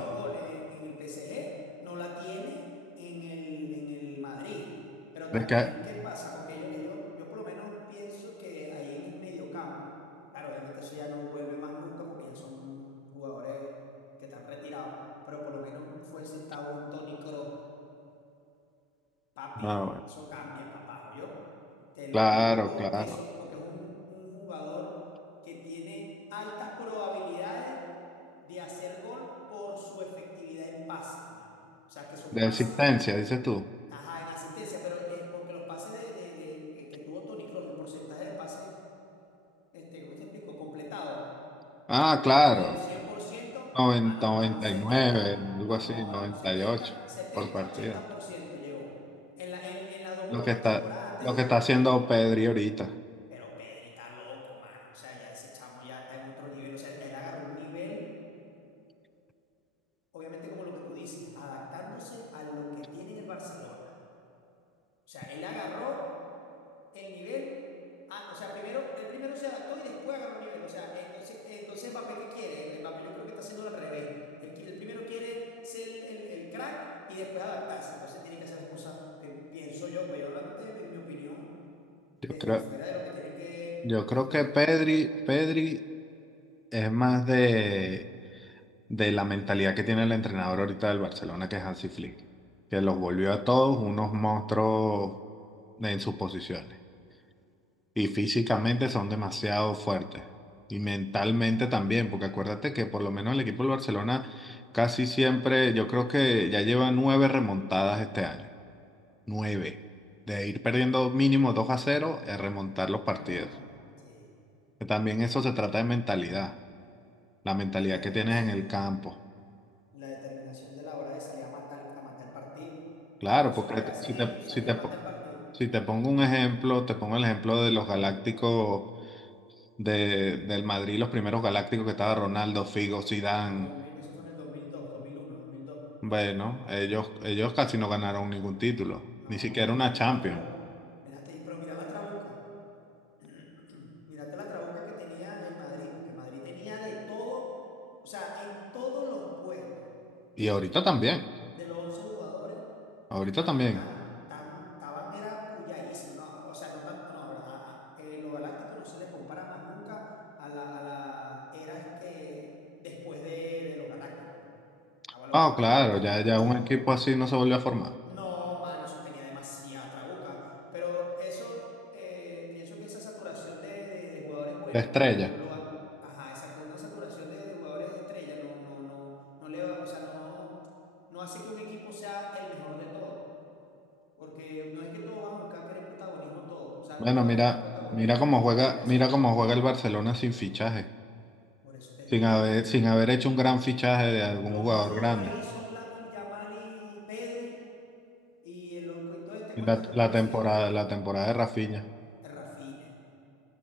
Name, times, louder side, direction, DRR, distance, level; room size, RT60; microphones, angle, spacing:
voice 1, 0.0-1.5 1.8-2.6 3.0-4.6 5.1-9.9 10.3-13.7 14.2-14.9 15.3-17.5 19.4-19.7 20.1-21.3 21.9-24.9 25.4-26.0 26.3-27.8 28.4-31.5 31.9-32.8 33.9-38.7 39.7-41.2 42.2-43.7 44.0-45.3 45.7-48.9 49.4-51.9 53.3-58.1 60.1-63.9 65.1-66.0 66.9-67.5 68.1-74.1 74.4-75.4 75.6-76.8 77.1-81.5 82.2-83.8 84.2-84.5 113.1-113.7 114.0-114.3 117.8-118.5 119.9-122.7 123.4-125.4 133.4-135.8 139.2-140.5 141.0-142.4 143.2-147.4 148.0-149.9 151.5-152.6 153.3-154.0 154.3-160.0 160.4-164.4 165.1-166.6 168.0-170.4 170.7-171.6 171.9-175.6 176.0-179.1 179.4-180.5 181.1-183.2 184.2-189.2 191.6-192.5 194.4-197.6 198.4-200.5 202.2-202.9, left 3 dB, 60° left, -1 dB, 2.2 m, -40 dB
voice 2, 5.3-5.7 19.6-20.0 22.1-23.1 32.3-33.7 41.9-42.8 43.8-46.8 47.4-48.0 50.3-50.8 51.2-52.9 82.2-82.6 83.8-85.8 86.7-88.1 88.9-92.2 92.7-95.2 95.8-96.7 98.0-100.3 100.7-108.5 109.3-109.8 110.3-113.5 114.8-116.5 117.4-119.2 123.2-123.8 124.1-124.8 125.6-129.2 129.8-133.7 136.0-139.0 139.3-140.4 150.4-151.3 153.1-153.8 165.3-168.0 174.7-175.3 187.0-187.6 187.9-190.9 192.1-195.3 199.6-201.9, left 1 dB, 5° left, 14 dB, 0.4 m, -27 dB
13.0 x 9.5 x 4.8 m, 2.6 s
figure-of-eight pair, 85°, 0 cm